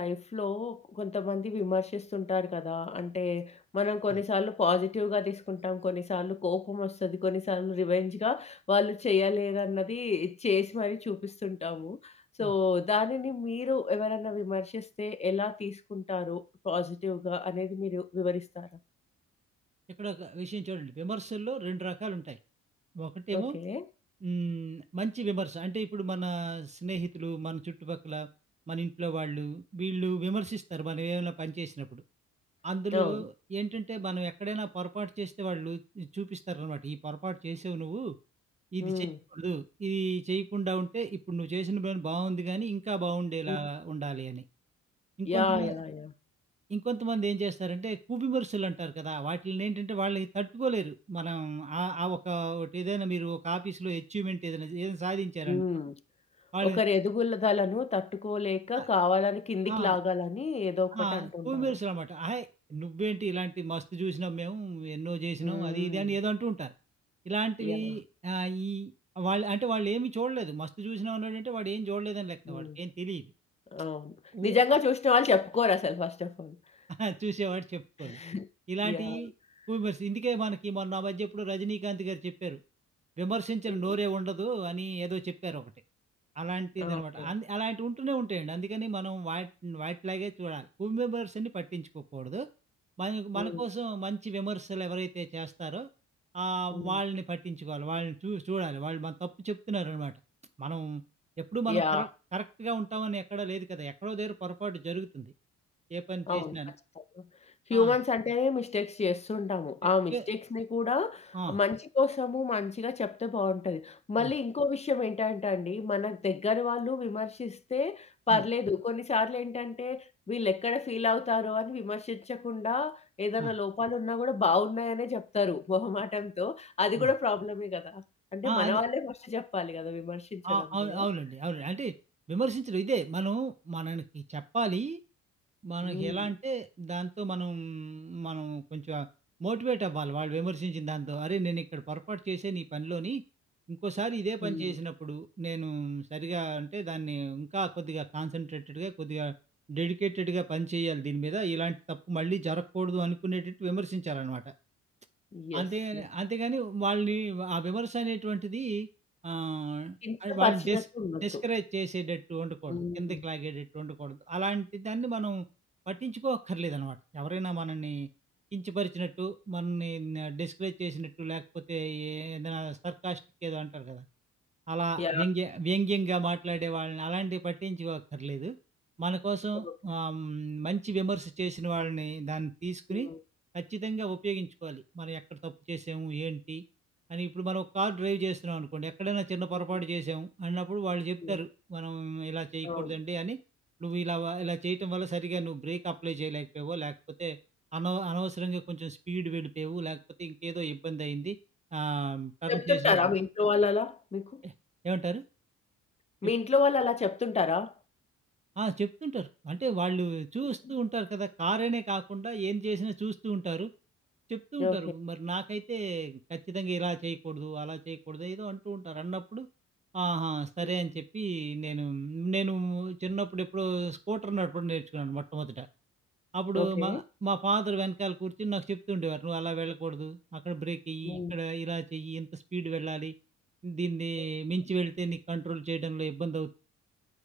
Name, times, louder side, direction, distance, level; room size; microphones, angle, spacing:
voice 1, 0.0-12.1 12.4-18.7 23.3-23.9 32.9-33.2 38.8-39.2 43.5-43.6 45.3-46.1 55.5-56.0 56.6-61.6 65.4-66.2 67.6-68.0 72.5-72.8 73.7-74.2 74.4-76.6 78.0-78.5 78.8-79.2 83.7-83.8 86.8-87.3 93.3-93.6 96.7-97.0 101.7-102.1 106.3-107.2 107.7-128.0 128.3-130.4 130.9-131.0 135.8-136.3 144.4-144.8 155.3-155.7 155.9-156.0 160.0-161.4 162.7-163.2 175.0-175.2 179.6-179.7 182.9-183.2 191.2-191.4 192.6-192.9 202.5-204.4 206.2-207.7 210.6-210.7 214.6-214.8 220.6-220.7 226.5-227.0 231.0-231.3, left 4 dB, 20° left, 0.6 m, -30 dB
voice 2, 20.0-22.4 22.9-23.6 24.2-28.3 28.7-32.0 32.6-38.2 38.7-39.1 39.3-44.4 45.2-45.7 46.7-55.6 56.5-56.8 58.7-58.9 59.7-60.0 60.9-66.7 67.3-73.2 74.3-74.6 77.0-78.2 78.7-79.3 79.7-82.6 83.2-85.7 86.4-92.5 93.0-95.9 96.3-100.1 100.6-101.0 101.4-105.3 105.9-106.7 107.7-107.9 110.1-110.2 111.3-111.6 114.2-114.3 118.3-118.4 123.4-123.5 127.0-127.1 128.4-128.8 130.4-131.9 132.3-135.0 135.6-139.1 139.4-143.2 143.7-149.3 149.7-154.4 155.5-158.9 159.2-160.8 161.2-165.4 165.9-168.1 168.5-174.0 174.7-178.6 179.0-183.1 183.5-186.6 187.1-193.4 193.8-196.9 197.2-197.4 197.7-201.4 201.7-203.0 204.4-204.5 204.8-205.2 206.2-206.3 208.6-213.7 214.3-219.5 219.9-225.7 226.3-233.1 233.6-236.6, right 4 dB, 25° right, 0.6 m, -33 dB
7.9 x 5.1 x 4.8 m
cardioid pair, 90°, 30 cm